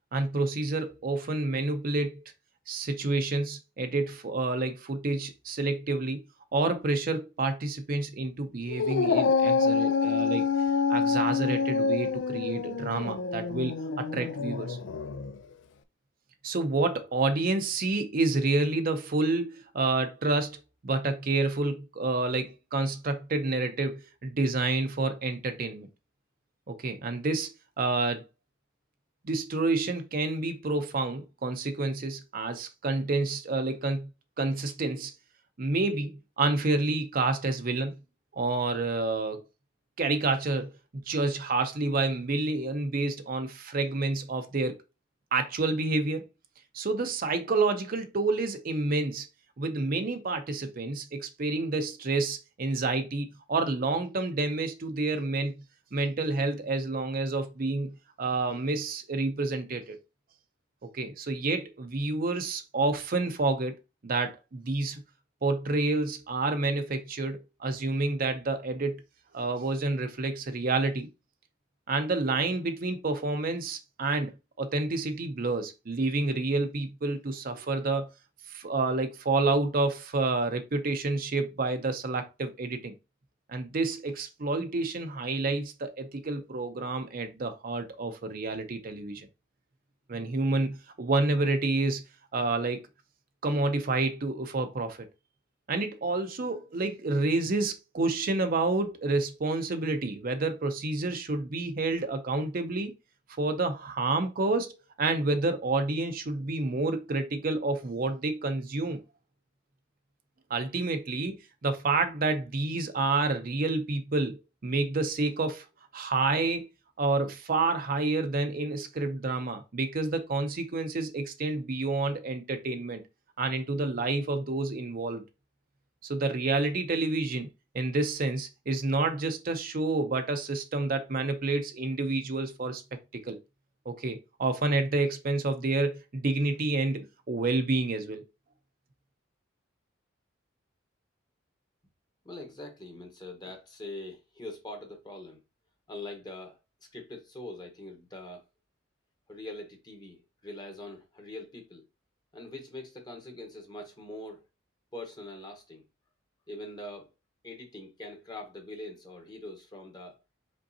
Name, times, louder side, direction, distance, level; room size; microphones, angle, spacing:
voice 1, 0.1-2.3 2.7-6.2 6.5-10.5 10.9-14.8 16.4-25.9 26.7-28.2 29.2-34.1 34.4-35.1 35.6-38.0 38.3-39.4 40.0-40.7 41.1-44.8 45.3-46.2 46.7-49.3 49.6-55.5 55.9-57.9 58.2-60.0 60.8-63.7 64.0-65.0 65.4-69.0 69.3-71.1 71.9-74.3 74.6-78.1 78.5-82.9 83.5-89.3 90.1-92.0 92.3-92.8 93.4-95.0 95.7-102.9 103.4-109.0 110.5-111.4 111.6-115.7 115.9-116.7 117.0-123.0 123.4-125.2 126.0-127.5 127.7-132.8 133.1-133.4 133.9-138.2, right 3 dB, 45° right, 0.6 m, -29 dB
Dog, 8.7-15.3, left 5 dB, 65° left, 0.4 m, -27 dB
voice 2, 142.2-145.4 145.9-148.5 149.3-151.8 152.3-154.4 154.9-155.8 156.5-157.1 157.4-160.2, left 1 dB, 20° left, 1.0 m, -43 dB
5.2 x 3.7 x 2.8 m
head